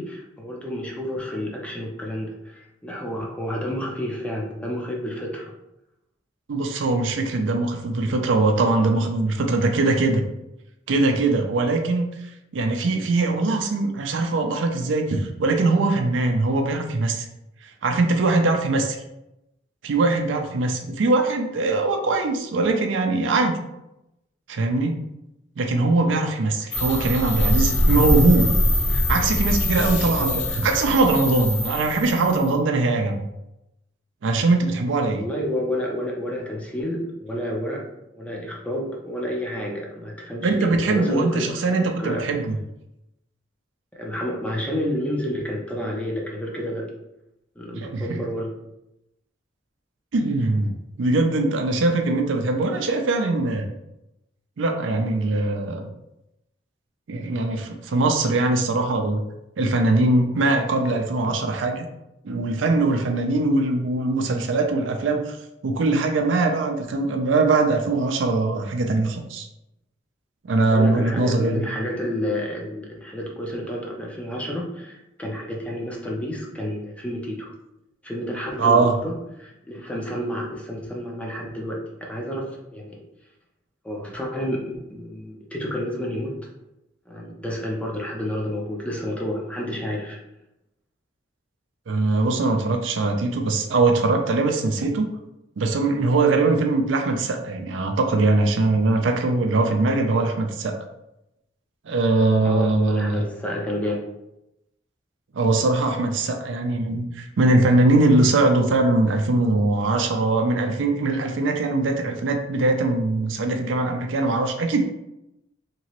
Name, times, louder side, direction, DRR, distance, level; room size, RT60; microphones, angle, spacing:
voice 1, 0.0-5.5 35.1-37.8 38.1-42.3 43.9-46.9 47.6-48.5 70.7-77.4 78.0-82.5 82.7-83.0 83.8-86.4 87.1-90.2 102.4-104.0, equal, 5° left, -2 dB, 0.5 m, -30 dB
voice 2, 6.5-10.2 10.9-12.1 12.5-17.3 17.8-19.0 19.8-23.6 24.5-25.0 25.6-28.6 28.9-33.3 34.2-35.2 40.4-42.5 47.7-48.2 50.1-53.7 54.6-55.9 57.1-59.2 59.6-61.9 62.2-65.4 65.6-69.5 70.5-71.7 78.6-78.9 91.9-95.1 95.6-100.8 101.9-103.2 105.3-114.8, right 2 dB, 80° right, 4 dB, 0.4 m, -21 dB
sound 1, 26.7-32.5, left 1 dB, 80° left, 0.7 m, -23 dB
3.0 x 2.8 x 2.9 m, 0.89 s
head